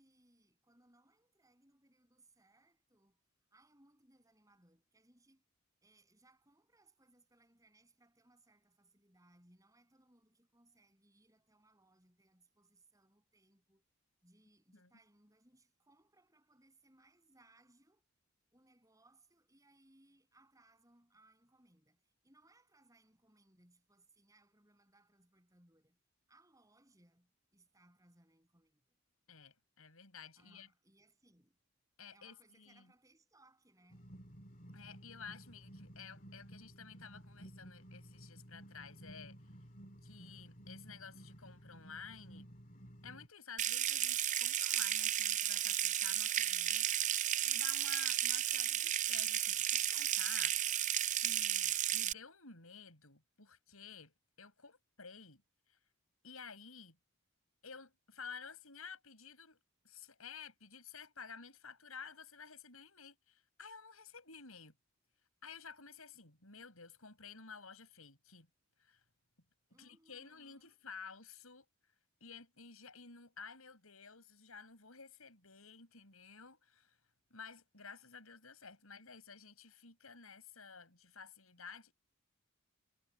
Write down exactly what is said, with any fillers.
E quando não é entregue no período certo, ai, é muito desanimador, porque a gente é, já compra as coisas pela internet para ter uma certa facilidade. Não é todo mundo que consegue ir até uma loja, ter a disposição, o tempo de estar de tá indo. A gente compra para poder ser mais ágil o negócio e aí atrasam a encomenda. E não é atrasar a encomenda, tipo assim, ah, é o problema da transportadora. A loja está atrasando a encomenda. É, é verdade. Ah, e, é, e assim, é, é uma esse... coisa que era para ter estoque, né? É, e eu acho, amiga, que é, é o que a gente também estava conversando esses dias para trás, é que esse negócio de compra online é muito isso. Às vezes a gente compra online achando que vai facilitar a nossa vida e dá uma, uma série de estresse, assim, sem contar que me deu um medo, porque eu comprei e aí eu falaram assim, ah, pedido é, pedido certo, pagamento faturado, você vai receber um e-mail. Aí eu não recebi e-mail. Aí eu já comecei assim, meu Deus, comprei numa loja fake. Cliquei no link falso e, e, já, e não, ai meu Deus, já não vou receber, entendeu? Mas graças a Deus deu certo. Mas é isso, a gente fica nessa de facilidade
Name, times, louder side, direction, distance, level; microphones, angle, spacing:
voice 1, 0.0-5.4 5.8-13.8 14.2-18.1 18.5-26.0 26.3-29.0 30.4-31.6 32.1-34.1 69.7-70.8, right 2 dB, 15° right, 7.7 m, -69 dB
voice 2, 29.3-30.7 32.0-32.9 34.7-39.4 40.0-42.5 43.0-46.9 47.5-50.8 51.1-55.4 55.7-55.8 56.2-57.0 57.6-59.6 59.8-64.7 65.4-68.5 68.8-69.0 69.8-71.6 72.2-77.0 77.3-81.9, left 5 dB, 80° left, 6.3 m, -53 dB
sound 1, 33.9-43.3, equal, 40° left, 2.8 m, -55 dB
Water tap faucet / Sink (filling or washing) / Trickle dribble, 43.6-52.1, right 11 dB, 35° right, 0.5 m, -33 dB
head